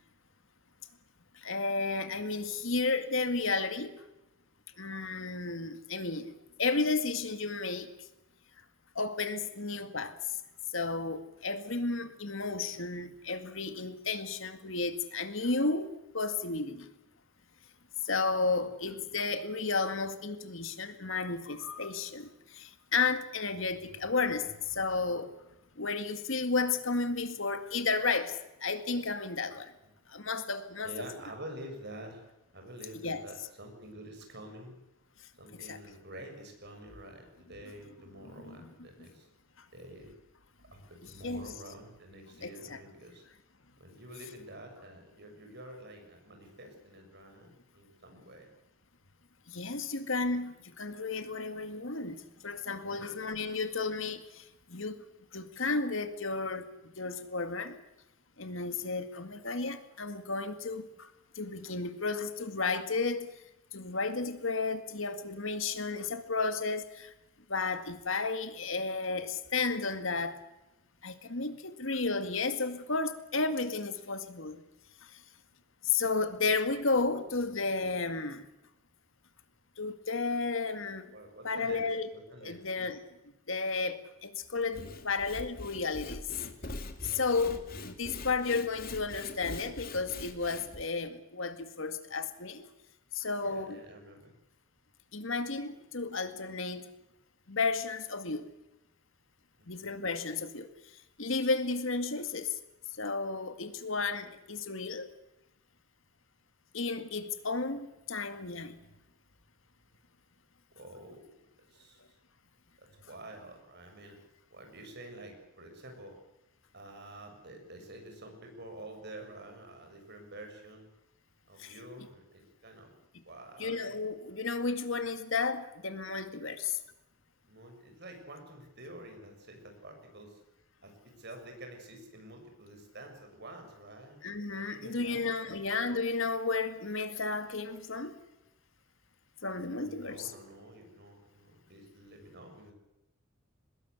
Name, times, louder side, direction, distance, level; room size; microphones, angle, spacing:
voice 1, 1.3-4.0 4.8-8.1 9.0-10.4 10.7-16.9 18.0-25.3 25.8-29.7 30.1-30.9 33.0-33.2 35.6-35.8 38.4-38.7 39.6-39.7 41.2-41.5 42.4-42.8 49.5-55.0 55.3-57.8 58.4-61.1 61.4-63.3 63.7-67.1 67.5-70.4 71.0-74.6 75.0-75.2 75.8-78.5 79.8-81.1 81.4-82.1 82.4-83.0 83.5-86.4 87.0-92.7 93.1-93.8 95.1-96.9 97.5-98.4 99.7-100.7 101.2-102.6 103.0-105.1 106.7-108.8 121.6-121.7 123.6-126.8 134.2-138.2 139.4-140.3, left 4 dB, 65° left, 2.1 m, -33 dB
voice 2, 30.8-32.2 32.5-34.7 35.4-39.3 39.7-40.1 40.7-43.3 43.8-48.5 52.8-53.2 81.1-81.8 82.1-82.6 87.7-87.8 93.4-94.3 99.6-99.9 110.7-111.3 111.7-112.0 112.8-114.2 114.5-116.2 116.7-120.9 121.5-122.9 123.2-123.9 127.5-130.4 130.8-130.9 131.2-134.2 134.6-135.6 139.6-142.7, right 1 dB, 55° right, 7.1 m, -48 dB
Sawing / Wood, 84.6-90.8, left 2 dB, 45° left, 2.4 m, -43 dB
23.5 x 20.5 x 8.3 m
head